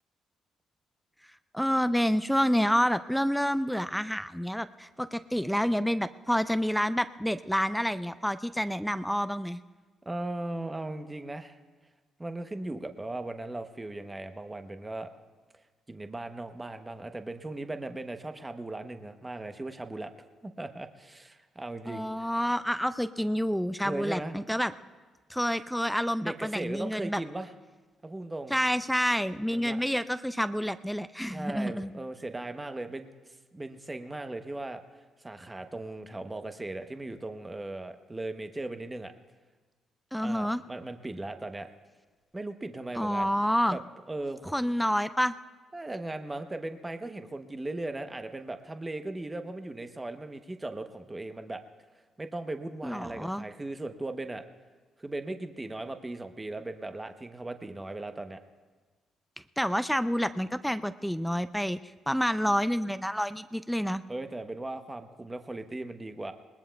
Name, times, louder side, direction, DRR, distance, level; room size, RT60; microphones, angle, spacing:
voice 1, 1.5-9.6 21.9-24.7 25.3-27.2 28.5-32.0 40.1-40.6 43.0-43.8 44.5-45.3 52.8-53.4 59.6-61.8 62.1-64.0, equal, ahead, 12 dB, 0.4 m, -28 dB
voice 2, 10.1-11.6 12.2-15.1 15.9-20.1 20.4-22.3 23.8-24.4 26.2-27.5 28.0-28.6 29.5-29.8 31.3-39.1 40.2-41.7 42.3-43.3 43.7-43.8 44.1-44.5 45.7-51.6 52.2-54.4 55.0-58.4 64.1-66.3, right 2 dB, 15° right, 8 dB, 0.8 m, -38 dB
21.5 x 20.0 x 2.3 m, 1.4 s
cardioid pair, 90°, 0 cm